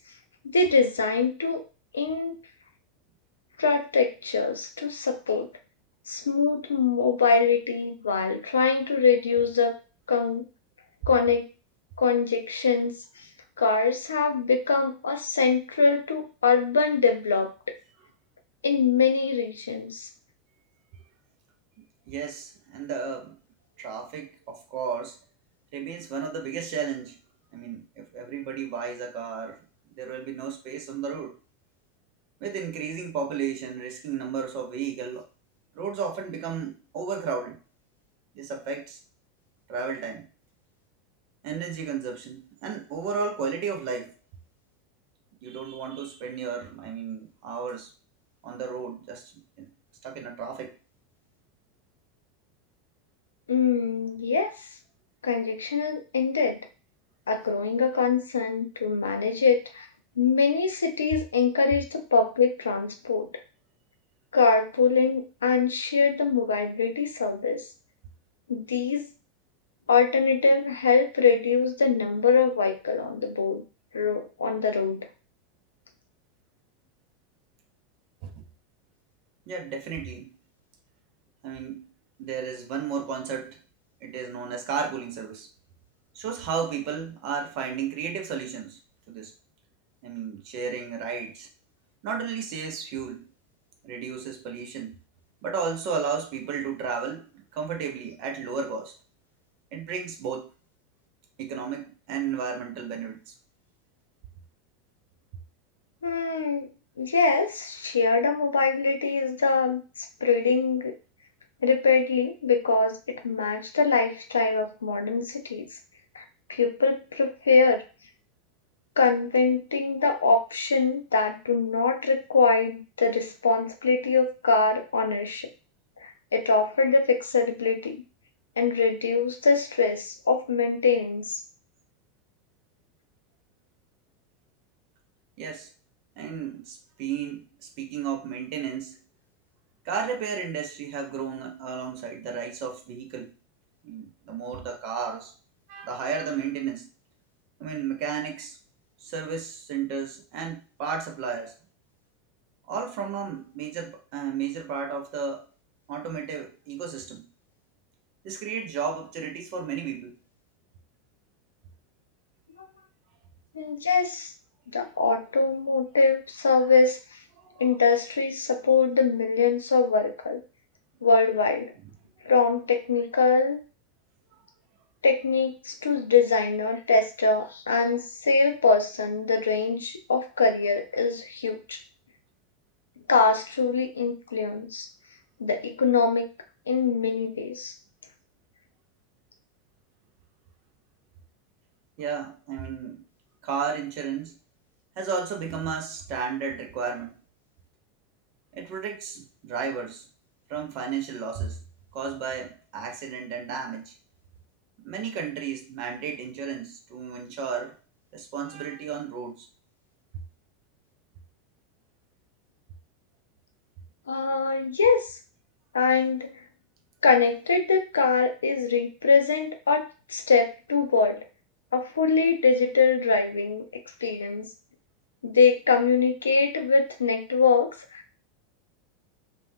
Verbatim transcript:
They designed to infrastructures to support smooth mobility while trying to reduce the con- connect- congestions. Cars have become a central to urban development in many regions. Yes, and the traffic, of course, remains one of the biggest challenge. I mean, if everybody buys a car, there will be no space on the road. With increasing population, rising numbers of vehicles, roads often become overcrowded. This affects travel time, energy consumption, and overall quality of life. You don't want to spend your, I mean, hours on the road just in, stuck in a traffic. Mm, yes, congestion is indeed a growing a concern to manage it. Many cities encourage the public transport, carpooling, and share the mobility service. These alternatives help reduce the number of vehicles on the board, ro- on the road. Yeah, definitely. I mean, there is one more concept. It is known as carpooling service. Shows how people are finding creative solutions to this. I mean, sharing rides not only saves fuel, reduces pollution, but also allows people to travel comfortably at lower cost. It brings both economic and environmental benefits. Hmm, yes, shared mobility is the spreading rapidly because it matched the lifestyle of modern cities. People prefer conventing the option that do not require the responsibility of car ownership. It offered the flexibility and reduced the stress of maintenance. Yes, and speed, speaking of maintenance, car repair industry have grown alongside the rise of vehicle. I mean, the more the cars, the higher the maintenance. I mean, mechanics, service centers, and part suppliers, all from a major uh, major part of the automotive ecosystem. This creates job opportunities for many people. Yes, the automotive service industry support the millions of workers worldwide, from technical techniques to designer, tester, and salesperson. The range of career is huge. Cars truly influence the economic in many ways. Yeah, I mean, car insurance has also become a standard requirement. It protects drivers from financial losses caused by accident and damage. Many countries mandate insurance to ensure responsibility on roads. Uh, yes, and connected the car is represent a step toward a fully digital driving experience. They communicate with networks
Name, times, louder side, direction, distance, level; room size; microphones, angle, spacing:
voice 1, 0.4-1.6 1.9-2.4 3.6-5.5 6.1-9.8 10.1-10.5 11.1-11.5 12.0-12.9 13.6-17.5 18.6-20.1 53.5-54.5 55.2-56.6 57.3-59.9 60.2-63.3 64.3-67.6 68.5-69.1 69.9-73.6 73.9-75.0 106.0-106.7 107.0-109.8 110.2-110.9 111.6-115.7 116.2-116.3 116.5-117.8 119.0-125.5 126.0-128.0 128.6-131.4 163.5-164.3 164.7-167.0 167.6-170.4 171.0-171.7 172.2-173.6 175.0-181.8 183.1-184.9 185.4-186.3 186.7-187.7 214.1-215.1 215.7-216.3 217.0-221.2 221.7-223.6 224.0-224.5 225.2-228.1, left 5 dB, 75° left, 0.4 m, -23 dB
voice 2, 22.1-23.4 23.8-25.2 25.7-27.2 27.5-29.6 30.0-31.4 32.4-35.2 35.7-37.6 38.3-39.0 39.7-40.3 41.4-44.1 45.4-47.9 48.4-49.7 50.0-50.8 78.2-78.4 79.5-80.3 81.4-81.9 82.2-83.6 84.0-85.5 86.1-88.8 89.1-89.3 90.0-91.5 92.0-93.3 93.8-95.0 95.4-98.9 99.7-100.5 101.4-103.2 135.4-135.7 136.2-139.0 139.8-143.3 143.8-145.3 145.7-146.9 147.6-148.6 149.0-151.5 152.7-155.5 155.9-157.3 158.2-160.2 167.4-167.8 192.0-193.0 193.4-194.4 195.0-197.2 198.5-200.0 200.5-201.6 201.9-203.9 204.8-207.8 208.1-209.5, right 6 dB, 50° right, 0.5 m, -33 dB
2.4 x 2.2 x 3.3 m
figure-of-eight pair, 85°, 0 cm